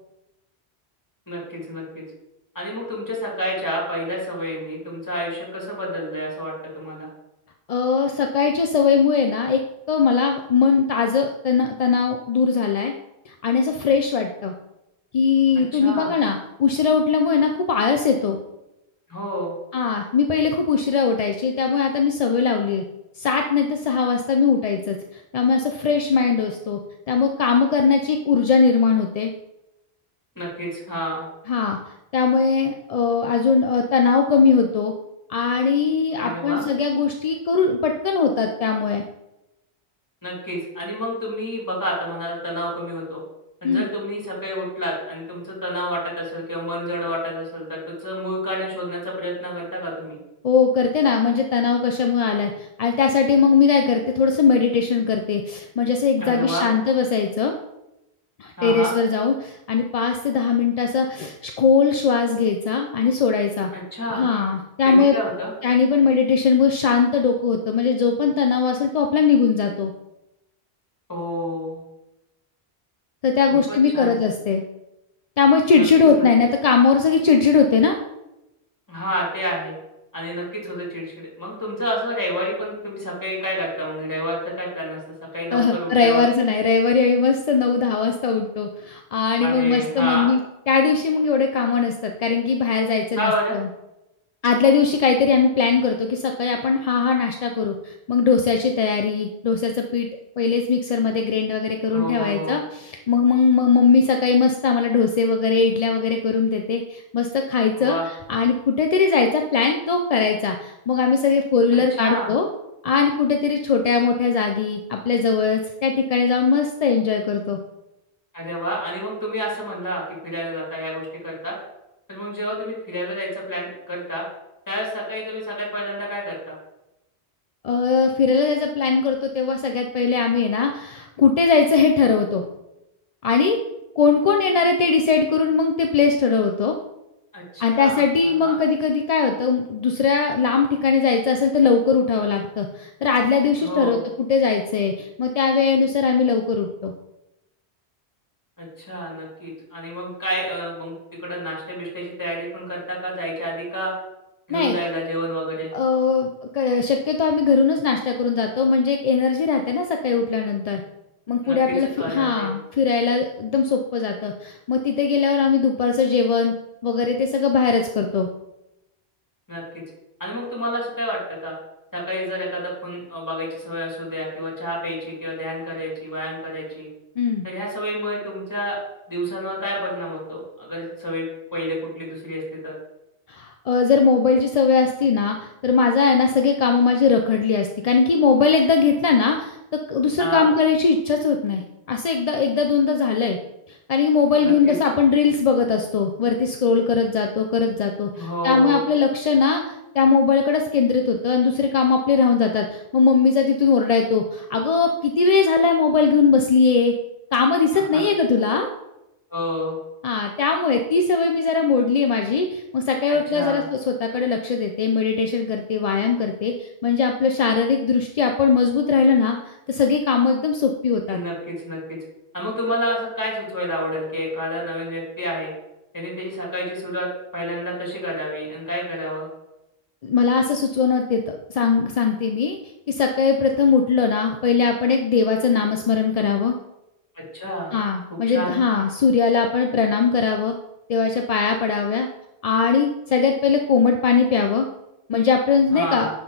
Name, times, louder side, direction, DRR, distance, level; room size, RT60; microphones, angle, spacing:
voice 1, 1.3-2.0 2.5-7.1 15.5-16.2 19.1-19.5 30.4-31.3 36.2-36.7 40.2-43.2 43.6-50.2 56.2-56.7 58.6-58.9 63.7-64.3 64.8-65.5 71.1-71.8 73.5-74.2 75.7-75.8 76.1-76.3 78.9-79.7 80.1-85.0 85.3-86.2 89.4-90.3 93.2-93.6 101.9-102.6 107.8-108.1 111.7-112.3 118.3-121.5 122.1-124.2 124.7-126.6 137.3-138.6 143.6-144.0 148.6-150.9 151.2-153.9 154.5-155.7 161.4-162.5 169.5-169.6 170.2-171.6 171.9-176.9 177.4-178.8 179.1-181.3 181.5-182.7 190.2-190.5 194.4-194.8 198.1-198.8 207.7-208.0 209.3-209.8 213.1-213.6 221.1-222.0 222.3-225.5 225.9-227.1 227.3-229.3 237.1-237.7 238.1-238.6 245.7-246.1, equal, 15° left, -3 dB, 2.3 m, -29 dB
voice 2, 7.7-9.6 9.9-12.9 13.4-14.5 15.1-18.4 19.7-22.8 23.2-26.8 27.1-29.3 31.5-31.8 32.1-34.9 35.3-39.0 43.6-43.9 50.4-57.5 58.4-63.7 64.1-65.2 65.6-69.9 73.2-74.6 75.4-78.0 85.5-90.4 90.7-93.7 94.4-100.1 100.4-108.0 108.3-112.5 112.8-117.6 127.6-132.4 133.2-133.6 134.0-136.8 137.6-146.9 154.5-154.7 155.7-160.8 161.3-166.5 166.8-168.3 177.2-177.5 183.3-189.6 189.9-191.6 191.9-193.4 193.9-206.9 207.3-208.7 210.0-221.2 230.0-232.6 232.9-236.6 237.7-240.6 240.9-242.1 242.4-244.7 245.1-246.1, left 5 dB, 50° left, 3 dB, 0.4 m, -20 dB
10.0 x 3.8 x 3.8 m, 0.92 s
omnidirectional pair, 1.1 m